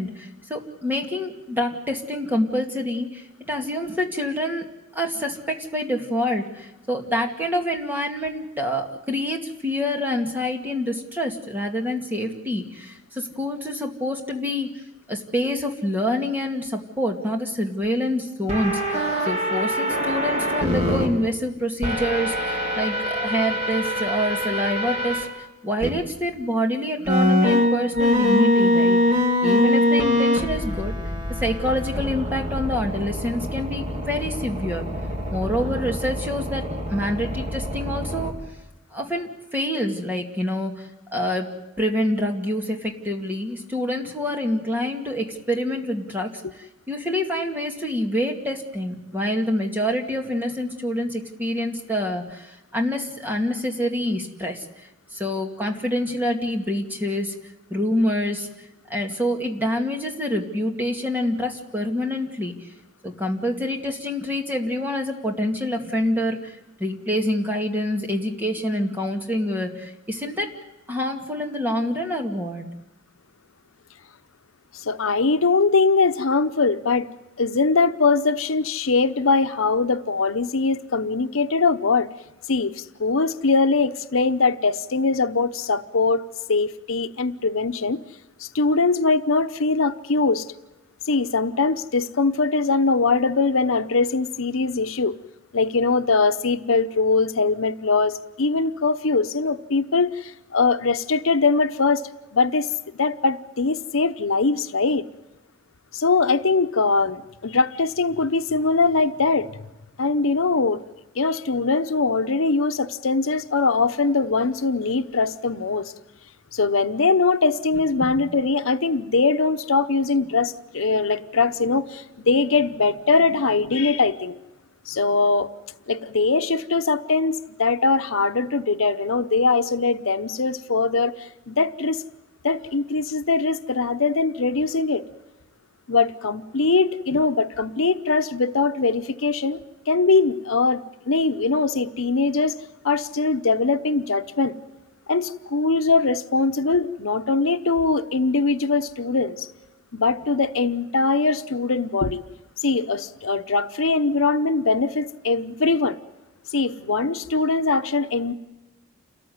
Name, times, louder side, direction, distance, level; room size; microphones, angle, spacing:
voice 1, 0.0-4.6 4.9-14.7 15.1-30.9 31.4-34.9 35.3-38.4 38.9-41.5 41.8-54.6 55.1-57.3 57.7-58.5 58.9-62.5 63.0-70.5 70.9-72.6 118.1-118.2, left 1 dB, 10° right, 2.3 m, -26 dB
sound 1, 18.5-21.1 21.8-25.2 25.8-25.9 27.1-38.3, left 1 dB, 35° right, 3.8 m, -23 dB
voice 2, 74.7-77.1 77.4-82.1 82.5-88.0 88.4-90.5 91.1-95.2 95.5-102.7 103.0-105.0 105.9-109.5 110.0-110.8 111.2-115.9 116.5-124.4 124.9-125.5 125.9-132.0 132.4-135.0 135.9-139.6 139.9-142.6 142.8-144.5 145.1-149.5 149.9-152.2 152.6-156.0 156.5-158.3, left 4 dB, 80° left, 0.9 m, -21 dB
29.0 x 14.0 x 9.5 m
head